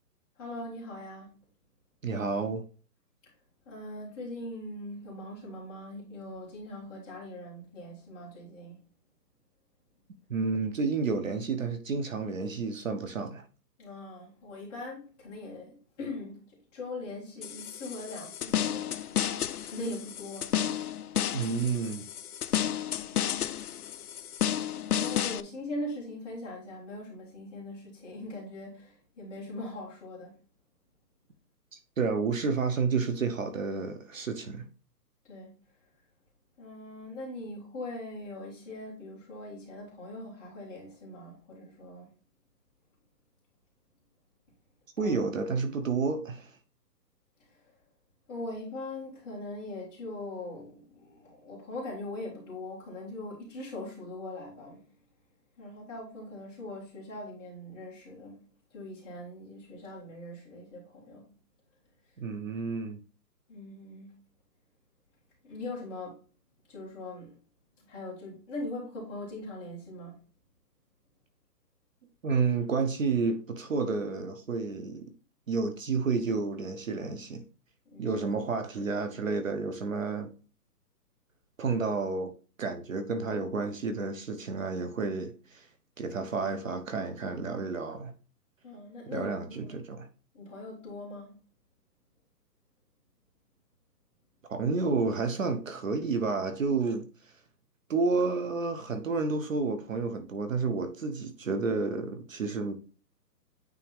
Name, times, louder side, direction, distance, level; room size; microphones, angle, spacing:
voice 1, 0.4-1.4 3.7-8.8 13.8-16.4 16.7-19.2 19.7-20.5 22.9-23.4 24.7-30.4 35.2-35.5 36.6-42.1 45.0-45.2 47.4-47.5 48.3-54.8 55.6-58.5 58.7-61.3 63.5-64.2 65.4-66.2 66.7-67.3 67.8-70.2 77.9-78.2 88.6-89.8 90.3-91.4, left 2 dB, 10° left, 1.9 m, -41 dB
voice 2, 2.0-2.6 10.3-13.5 21.3-22.1 31.7-34.7 45.0-46.5 62.2-63.0 72.2-75.1 75.5-77.4 78.0-80.3 81.6-82.3 82.6-85.7 86.0-88.1 89.1-90.1 94.5-97.1 97.9-102.7, right 4 dB, 50° right, 1.0 m, -30 dB
sound 1, 17.4-25.4, left 10 dB, 65° left, 0.6 m, -32 dB
9.2 x 3.7 x 3.5 m
hypercardioid pair, 175°, 49 cm